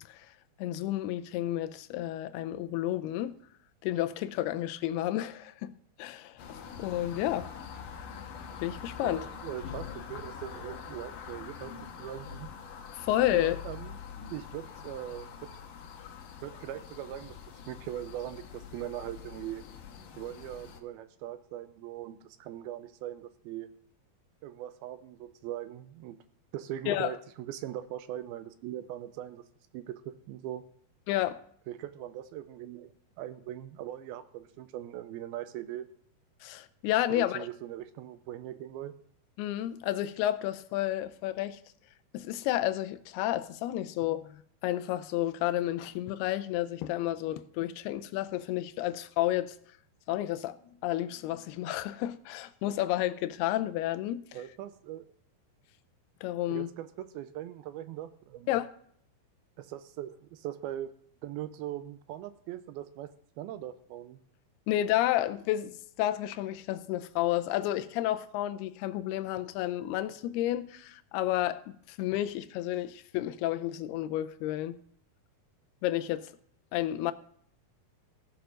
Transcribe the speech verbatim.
ein Zoom-Meeting mit, äh, einem Urologen, den wir auf TikTok angeschrieben haben. Und ja, bin ich gespannt. Voll. Ich würde äh, würd vielleicht sogar sagen, dass das möglicherweise daran liegt, dass die Männer halt irgendwie, die wollen ja, die wollen halt stark sein so, und das kann gar nicht sein, dass die irgendwas haben sozusagen, und deswegen ja. vielleicht sich ein bisschen davor scheiden, weil das will ja gar nicht sein, dass es die betrifft und so. Ja. Vielleicht könnte man das irgendwie einbringen, aber ihr habt da bestimmt schon irgendwie eine nice Idee. Ja, nee, aber ich... so eine Richtung, wohin ihr gehen wollt. Mhm, also ich glaube, du hast voll, voll recht. Es ist ja, also klar, es ist auch nicht so einfach so, gerade im Intimbereich, ne, sich da immer so durchchecken zu lassen, finde ich als Frau jetzt ist auch nicht das Allerliebste, was ich mache. Muss aber halt getan werden. Weißt du was? Äh, Darum... Ganz, ganz kurz, wenn ich rein unterbrechen darf. Ja. Ist das, ist das bei, wenn du zum Frauenarzt gehst, sind das meistens Männer oder Frauen? Nee, da, da ist mir schon wichtig, dass es eine Frau ist. Also ich kenne auch Frauen, die kein Problem haben, zu einem Mann zu gehen. Aber für mich, ich persönlich, würde mich, glaube ich, ein bisschen unwohl fühlen, wenn ich jetzt einen Mann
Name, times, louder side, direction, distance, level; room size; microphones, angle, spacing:
voice 1, 0.6-3.4 3.8-5.7 6.0-7.5 8.6-9.3 13.0-13.6 26.9-27.2 31.1-31.4 36.4-37.5 39.4-41.6 42.1-49.6 50.1-50.6 50.8-54.2 56.2-56.7 58.5-58.7 64.7-74.8 75.8-76.3 76.7-77.1, left 14 dB, 85° left, 2.6 m, -31 dB
sound 1, 6.4-20.8, left 7 dB, 65° left, 2.5 m, -44 dB
voice 2, 9.0-11.7 12.0-12.5 13.3-14.0 14.3-15.3 16.4-17.4 17.7-19.6 20.2-23.7 24.4-26.2 26.5-29.4 29.7-30.6 31.7-35.9 37.1-38.9 54.3-55.1 56.5-58.5 59.6-60.9 61.2-63.1 63.4-64.2, right 12 dB, 80° right, 2.4 m, -40 dB
15.5 x 7.1 x 5.1 m
omnidirectional pair, 4.5 m